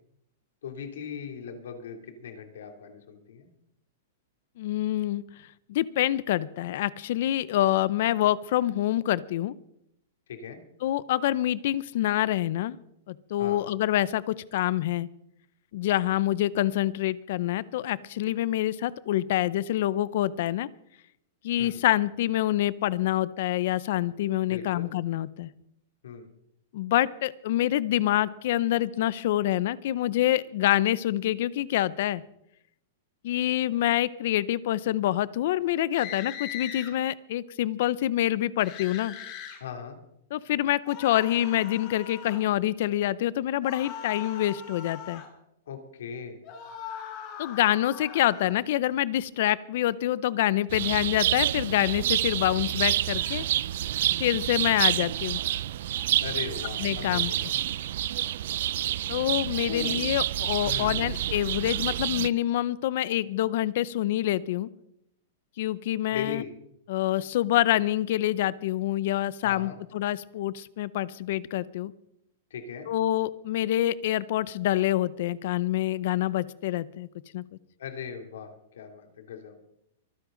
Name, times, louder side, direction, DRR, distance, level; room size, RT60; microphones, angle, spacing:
voice 1, 0.6-3.5 10.3-10.6 13.4-13.6 21.6-21.8 24.5-24.9 26.0-26.3 39.6-40.0 45.7-46.4 56.2-57.7 59.7-59.9 60.6-61.1 66.1-66.5 69.4-69.8 72.5-72.9 77.8-79.6, left 7 dB, 75° left, 4 dB, 2.9 m, -39 dB
voice 2, 4.6-5.2 5.7-9.5 10.8-12.8 13.1-15.1 15.7-20.7 21.4-25.5 26.7-32.2 33.2-39.1 40.3-45.2 47.4-53.5 54.2-55.4 56.8-57.3 59.1-64.7 65.6-66.4 66.9-71.9 72.9-77.1 77.3-77.4, left 13 dB, 50° left, 19 dB, 0.6 m, -26 dB
sound 1, 35.9-36.9 38.6-39.6 40.8-42.4 43.6-45.3 46.4-48.6, left 8 dB, 30° left, 2.5 m, -40 dB
sound 2, 50.7-62.3, right 12 dB, 55° right, 0.4 m, -28 dB
24.5 x 9.8 x 3.9 m, 0.78 s
supercardioid pair, 170°, 0 cm